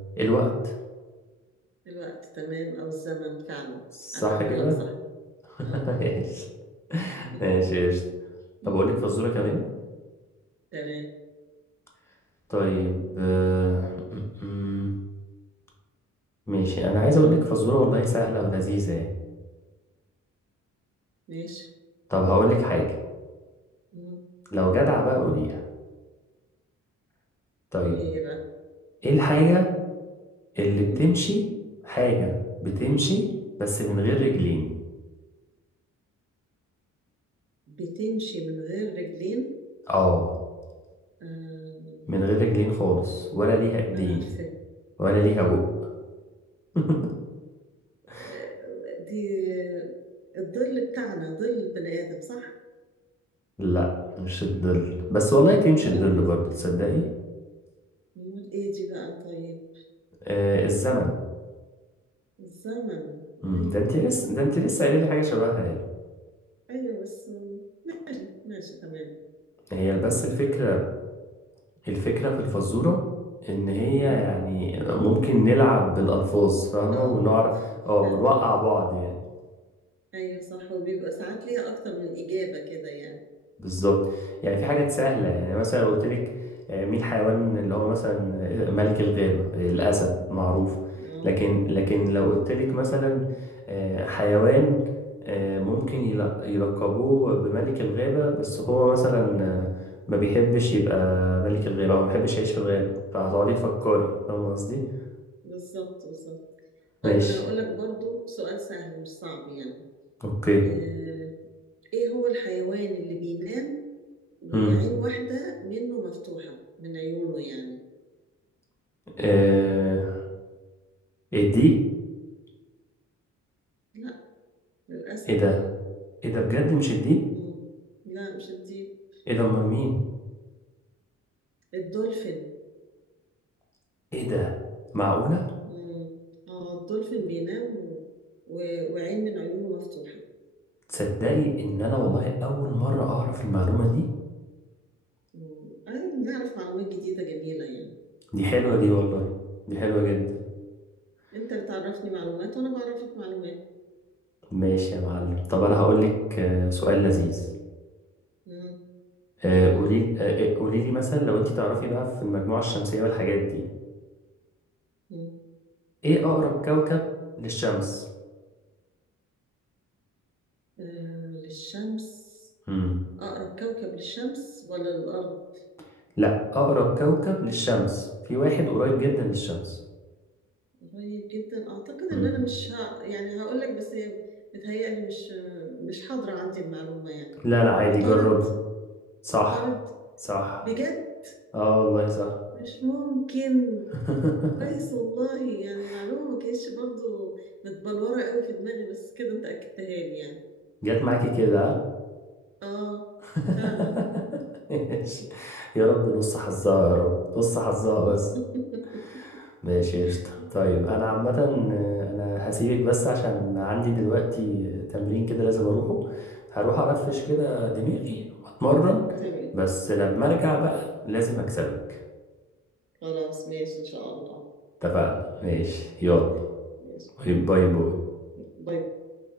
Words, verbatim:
الوقت. الوقت تمام، أو الزمن فعلًا، صح عندك إجابة كده؟ صح. آه. ماشي، ماشي قشطة. طب أقول لِك فزورة كمان؟ تمام. طيب آآ إمم، إمم. ماشي، أنا عايز أقول لِك فزورة والله سهلة ولذيذة يعني. ماشي. طب هاقول لِك حاجة، إمم. لو جدعة بقى قوليها. طيب، إيه هي بقى؟ إيه الحاجة اللي بتمشي حاجة بتمشي بس من غير رجلين؟ بتمشي من غير رجلين؟ آه. آآ من غير رجلين خالص، ولا ليها أنا إيدين، عارفاه. ولا ليها بُق. آآ دي الظِل بتاعنا، ظِل البني آدم صح؟ لأ، مش الظِل، بس والله تمشي لأ. الظِل برضه تصدقي؟ أُمّال إيه دي بقى طيب؟ آآ الزمن. الزمن، إمم، ده أنتِ أيوه. لسه ده أنتِ لسه قايلة لي حاجة شبهها يعني. أيوه بس ماشي، ماشي تمام. هي بس الفكرة الفكرة في الفزورة إن هي يعني ممكن نلعب بالألفاظ فاهمة، آه. ونعر آه، أ ونوقّع بعض يعني. أيوه صح، وبيبقى ساعات ليها أكتر من إجابة كده يعني. بالضبط، يعني في حاجات سهلة، يعني مثلًا لو قُلت لِك آآ مين الحيوان اللي هو مثلًا ملك الغابة؟ الأسد معروف، آه. لكن لكن لو قُلت لِك مثلًا آآ حيوان آآ ممكن يل يلقبوه بملك الغابة، بس هو مثلًا ما بيحبش يبقى ملك الغابة أو ما بيحبش يعيش في الغابة، فهتقعدي تفكّري، فاهمة قصدي؟ بالضبط، بالضبط. طيب أنا ماشي، هاقول لك برضه سؤال سهل مش صعب يعني. أوكي، آآ إيه هو الحيوان اللي بينام إمم، وعين واحدة منه مفتوحة، من عيونه يعني؟ آآ الديك. لأ، إيه للأسف. ده؟ إيه ده بجد مش الديك؟ إمم. لأ مش الديب. إيه ده أومال مين؟ الدولفين. إيه ده! معقولة! إمم. آه، الدولفين بينام و و وعين من عيونه مفتوحة. تصدقي إن أنا والله أول مرة أعرف المعلومة دي؟ إمم. أيوه بنعرف معلومات جديدة جميلة يعني. دي حلوة دي والله، دي حلوة جدًا. أنت بتعرّفني معلومات وأنا باعرّفك معلومات. ماشي يا معلم، طب أنا هاقول لِك سؤال لذيذ. إمم. آآ قولي آآ قولي لي مثلًا لو أنتِ تعرفي بقى في المجموعة الشمسية والحاجات دي، إمم. إيه أقرب كوكب للشمس؟ آآ للشمس. إمم، أقرب كوكب للشمس والّا للأرض؟ لأ أقرب كوكب للشمس، في واحد قريب جدًا للشمس. قريب جدًا، أعتقد إن إمم، أنا مش ه يعني هاقول لك بس هي متهيأ لي مش مش حاضرة عندي المعلومة يعني. لا، لأ عادي عطارد. جربي، صح، عطارد. صح، بجد! آه والله صح. مش ممكن! كويس والله، يعني معلومة ما كانتش برضه متبلورة أوي في دماغي، بس كده أنت أكدتها لي يعني. جات معاكِ كده ها؟ آه، فعلًا. ماشي، يا رب نُص حظّها يا رب، نُص حظّها بس. ماشي قشطة. طيب أنا عامةً أنا هاسيبِك بس عشان عندي دلوقتي تمرين كده لازم أروحه، هاروح أرفرش كده دماغي وأتمرّن، تمام. بس لمّا أرجع بقى لازم أكسبِك. خلاص ماشي إن شاء الله. اتفقنا، ماشي، يالّا، ماشي. باي باي. باي.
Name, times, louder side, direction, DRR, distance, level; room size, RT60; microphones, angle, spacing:
voice 1, 0.2-0.7 4.0-4.7 5.5-6.4 6.9-8.0 8.6-9.6 12.5-14.9 16.5-19.1 22.1-22.9 24.5-25.6 27.7-28.0 29.0-29.7 30.6-31.4 31.8-32.3 32.6-33.3 33.6-34.7 39.9-40.3 42.1-44.3 45.0-45.6 46.7-47.0 48.1-48.4 53.6-53.9 54.2-57.1 60.2-61.2 63.4-65.8 69.7-70.8 71.8-73.0 73.4-77.5 77.9-79.2 83.6-86.2 86.7-90.8 91.2-93.2 93.7-94.8 95.3-99.7 100.1-104.8 107.0-107.4 110.2-110.6 114.5-114.8 119.2-120.2 121.3-121.8 125.3-125.6 126.2-127.2 129.3-129.9 134.1-134.5 134.9-135.4 140.9-144.1 148.3-149.2 149.7-150.3 154.5-157.5 159.4-163.6 166.0-167.0 167.4-168.0 172.7-173.0 176.2-179.8 182.1-182.3 187.4-188.4 189.2-189.7 190.2-190.6 191.5-192.3 194.1-194.7 195.9-196.0 200.8-201.8 203.3-204.4 204.7-208.2 209.6-218.2 218.6-219.0 219.5-222.0 224.8-226.3 227.2-227.9, equal, 10° left, -2 dB, 0.6 m, -23 dB
voice 2, 1.9-3.8 4.1-4.9 5.6-5.9 8.6-8.8 9.4-9.5 10.7-11.1 21.3-21.7 23.9-24.2 27.8-28.4 30.7-31.0 34.2-34.5 37.7-39.5 41.2-42.1 43.9-44.5 45.1-45.6 48.2-49.9 50.3-52.5 55.7-56.0 58.2-59.8 62.4-64.2 66.7-69.1 70.1-70.7 73.9-74.2 76.9-77.2 78.0-78.2 80.1-83.2 91.0-91.3 91.9-92.1 105.4-106.4 107.0-109.8 110.6-111.3 111.9-113.8 114.4-117.8 123.9-124.2 124.9-125.3 127.3-127.6 128.0-129.2 131.7-132.5 135.7-136.1 136.5-138.0 138.5-140.2 145.3-147.9 151.3-153.6 158.5-158.8 159.5-159.7 165.1-165.3 166.1-166.3 170.8-172.5 173.2-175.6 180.8-184.2 184.5-187.3 187.9-188.3 189.4-189.8 190.6-191.3 192.5-193.9 194.6-200.4 202.6-203.0 203.6-204.0 205.8-206.0 208.0-209.2 209.9-210.5 215.6-215.9 218.9-219.0 219.2-219.5 223.0-224.4 226.8-227.1 228.4-228.8, right 3 dB, 45° right, 2 dB, 0.5 m, -33 dB
5.8 x 2.6 x 2.3 m, 1.3 s
cardioid pair, 125°, 31 cm